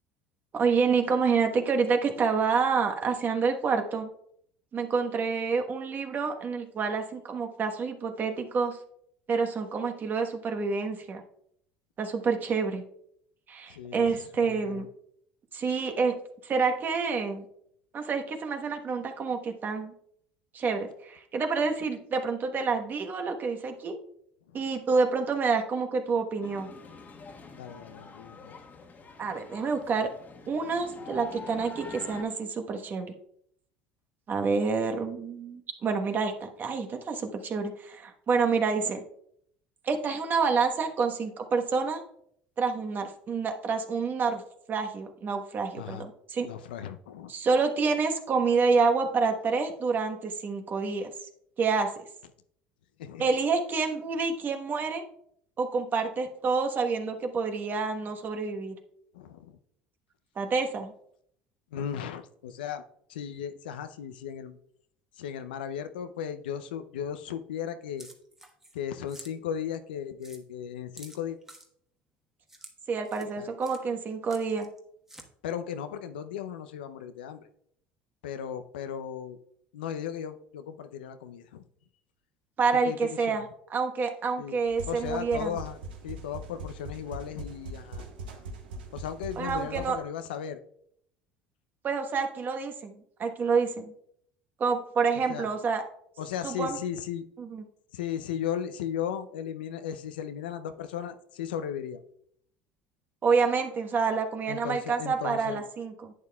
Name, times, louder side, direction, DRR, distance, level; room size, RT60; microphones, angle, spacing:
voice 1, 0.5-4.1 4.7-8.8 9.3-11.2 12.0-12.8 13.5-14.9 15.5-16.1 16.4-17.5 17.9-19.9 20.5-24.0 24.5-26.7 29.2-30.1 30.5-33.1 34.3-39.0 39.8-42.0 42.6-44.4 44.7-46.5 47.3-51.1 51.6-51.9 53.2-55.0 55.6-58.7 60.4-60.9 72.9-74.7 82.6-85.5 89.4-90.0 91.8-93.8 94.6-95.8 96.4-96.8 97.4-97.6 103.2-106.1, right 5 dB, 40° right, 4 dB, 1.2 m, -28 dB
voice 2, 13.7-14.8 24.5-24.6 27.5-28.6 31.1-31.3 45.7-46.1 46.4-47.3 53.0-53.3 59.1-59.6 61.7-62.8 63.1-64.6 65.2-68.1 68.7-71.4 73.4-73.5 75.4-77.4 78.2-79.4 79.7-81.6 82.8-83.4 84.4-84.6 84.9-85.8 86.0-88.1 88.9-90.6 95.3-95.5 96.2-97.2 97.9-102.0 104.5-105.6, left 9 dB, 85° left, 9 dB, 0.6 m, -36 dB
sound 1, 26.4-32.2, left 3 dB, 35° left, 1.4 m, -46 dB
sound 2, 68.0-68.8 69.1-69.3 69.7-69.8 70.2-70.4 71.0-71.7 72.5-72.7 73.0-73.3 73.6-73.8 74.3-74.8 75.1-75.3, right 1 dB, 10° right, 1.3 m, -49 dB
chitty bang sound - start & tickling, 84.7-90.0, right 2 dB, 85° right, 1.4 m, -41 dB
11.0 x 8.4 x 2.3 m, 0.69 s
hypercardioid pair, 75°, 5 cm